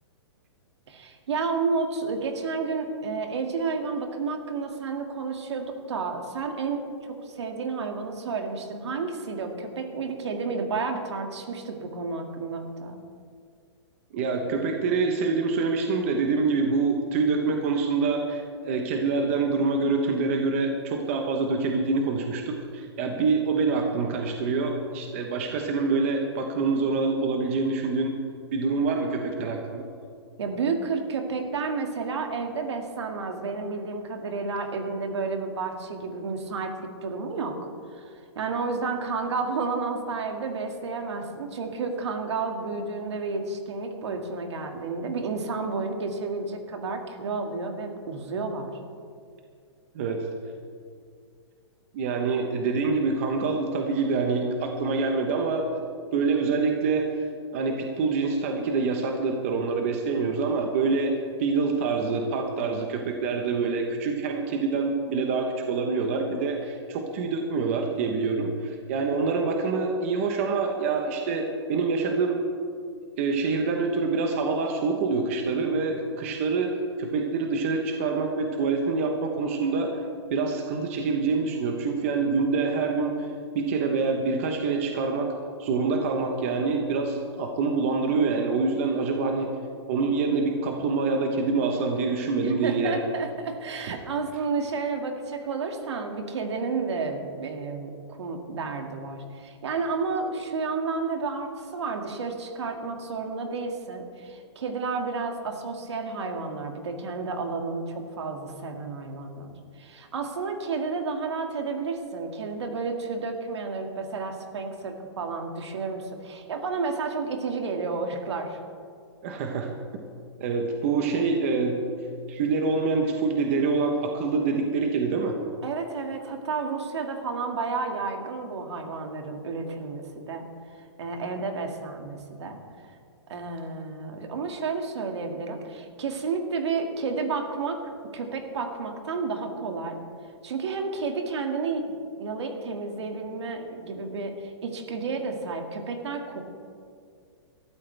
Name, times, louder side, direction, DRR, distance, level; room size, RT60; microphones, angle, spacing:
voice 1, 0.9-13.0 30.4-37.6 37.9-48.7 92.4-118.6 125.6-130.4 131.0-132.6 133.3-140.0 140.4-141.9 142.2-146.5, right 4 dB, 70° right, 3 dB, 2.1 m, -31 dB
voice 2, 14.1-28.1 28.5-29.8 49.9-50.3 51.9-55.8 56.1-57.3 57.5-72.4 73.2-76.7 77.0-80.0 80.3-83.3 83.5-85.3 85.6-89.5 89.9-93.1 93.8-93.9 119.2-119.7 120.4-121.8 122.3-125.4, right 4 dB, 30° right, 3 dB, 1.0 m, -26 dB
20.5 x 13.0 x 3.4 m, 2.2 s
hypercardioid pair, 175°, 15 cm